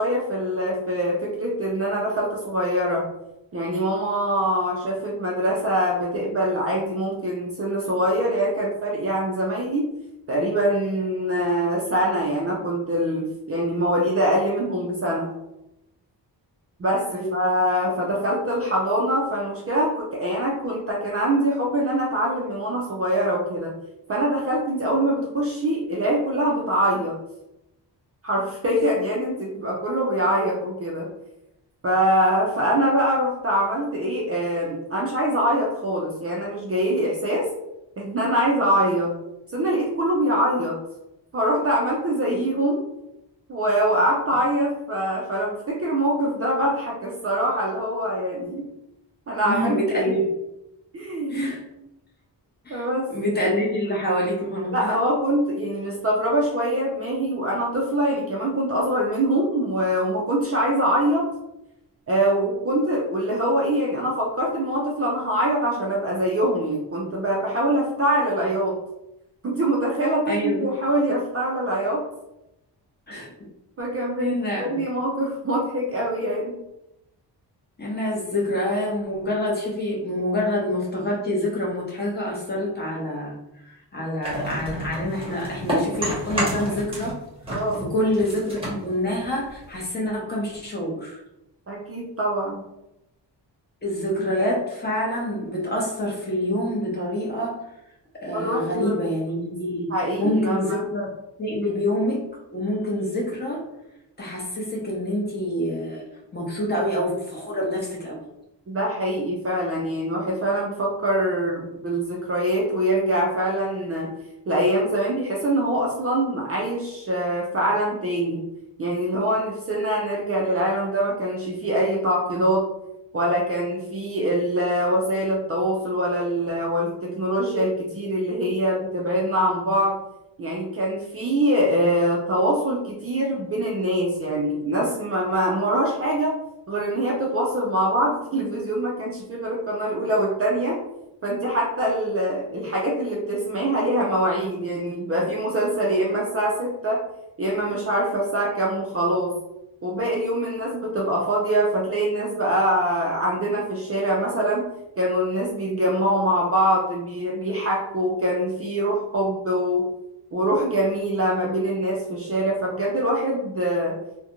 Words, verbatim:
شوية في ال- في فكرة إن أنا دخلت صغيرة. يعني ماما شافت مدرسة بتقبل عادي ممكن سن صغير، يعني كان فرقي عن زمايلي تقريبا آه، سنة. يعني أنا كنت ال... يعني مواليد أقل منهم بسنة. بس ف... فدخلت الحضانة. فالمشكلة ك- يعني أنا كنت كان عندي حب إن أنا أتعلم من وأنا صغيرة وكده. فأنا دخلت، أنت أول ما بتخشي العيال كلها بتعيط حرفيا. يعني أنت بتبقى كله بيعيط وكده. ف... فانا بقى رحت عملت ايه، آم، انا مش عايزه اعيط خالص. يعني انا مش جايلي احساس ان انا عايزه اعيط، بس انا لقيت كله بيعيط. فرحت عملت زيهم و- وقعدت اعيط. ف... فانا بفتكر الموقف ده بضحك الصراحه، اللي هو يعني انا مم، عملت بتقلدي ايه. بس بتقلدي اللي حواليكي لا، خلاص. هو كنت يعني مستغربه شويه دماغي وانا طفله، يعني كمان كنت اصغر منهم و- وما كنتش عايزه اعيط. آه وكنت واللي هو ايه، يعني انا فكرت ان هو طفل انا هعيط عشان ابقى زيهم. يعني كنت ب- بحاول افتعل العياط. كنت متخيله طفل ايوه. بيحاول يفتعل العياط. فكان بالنسبه لي إن موقف مضحك قوي يعني. إن الذكريات مجرد شوفي مجرد ما افتكرتي ذكرى مضحكة أثرت على على على علينا احنا احنا شوفي حطينا كام ذكرى. في اه كل ذكرى احنا قلناها حسينا بكام شعور. اكيد طبعا. الذكريات فعلا بتأثر في اليوم بطريقة آه، غريبة. الواحد يعني انتي حقيقي ممكن لما ذكرى تقلب يومك، وممكن ذكرى تحسسك ان انتي آه، مبسوطة قوي او فخورة بنفسك قوي. ده حقيقي فعلا. يعني الواحد فعلا بيفكر بالذكريات ويرجع فعلا لأيام زمان، بيحس ان هو اصلا عايش آه، في عالم تاني. يعني اللي هو نفسنا نرجع للعالم ده ما كانش فيه اي تعقيدات، ولا كان فيه ال- وسائل التواصل ولا ال- ولا التكنولوجيا الكتير اللي هي بتبعدنا عن بعض. يعني كان فيه آه، تواصل كتير بين الناس. يعني الناس ما ما مراش حاجة غير ان هي بتتواصل مع بعض. التلفزيون ما كانش فيه غير القناة الاولى والتانية. فانت حتى ال- الحاجات اللي بتسمعيها ليها مواعيد. يعني بيبقى في مسلسل يا اما الساعة ستة يا اما مش عارفة الساعة كام وخلاص. وباقي اليوم الناس بتبقى فاضية. فتلاقي الناس بقى عندنا في الشارع مثلا كانوا الناس بيتجمعوا مع بعض بي- بيحكوا. كان في روح حب و- وروح جميلة ما بين الناس في الشارع. فبجد الواحد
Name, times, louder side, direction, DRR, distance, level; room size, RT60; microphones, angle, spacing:
voice 1, 0.0-3.1 3.5-9.9 10.3-15.3 16.8-23.7 24.1-27.2 28.2-31.1 31.8-37.5 38.0-39.2 39.5-40.8 41.3-42.9 43.5-48.7 49.3-50.1 50.9-51.4 52.7-53.1 54.7-61.3 62.1-68.8 69.4-72.0 73.8-76.6 87.5-87.8 91.7-92.6 98.3-99.0 99.9-100.9 101.6-101.7 108.7-114.1 114.5-118.4 118.8-122.6 123.1-129.9 130.4-136.4 136.7-140.8 141.2-147.0 147.4-149.3 149.8-154.7 155.0-159.9 160.3-164.0, right 1 dB, 35° right, -3 dB, 0.4 m, -24 dB
voice 2, 49.4-50.3 51.3-51.6 52.7-52.8 53.1-54.9 70.3-70.7 73.1-73.3 74.2-74.8 77.8-83.3 83.9-87.2 87.9-91.2 93.8-97.5 98.2-99.9 100.2-101.1 101.4-102.2 102.5-103.6 104.2-106.1 106.3-108.2, left 1 dB, 25° left, -4 dB, 0.6 m, -26 dB
sound 1, 84.2-87.2 87.4-89.8, equal, 15° right, 0.9 m, -29 dB
2.4 x 2.1 x 2.9 m, 0.87 s
wide cardioid pair, 165°, 43 cm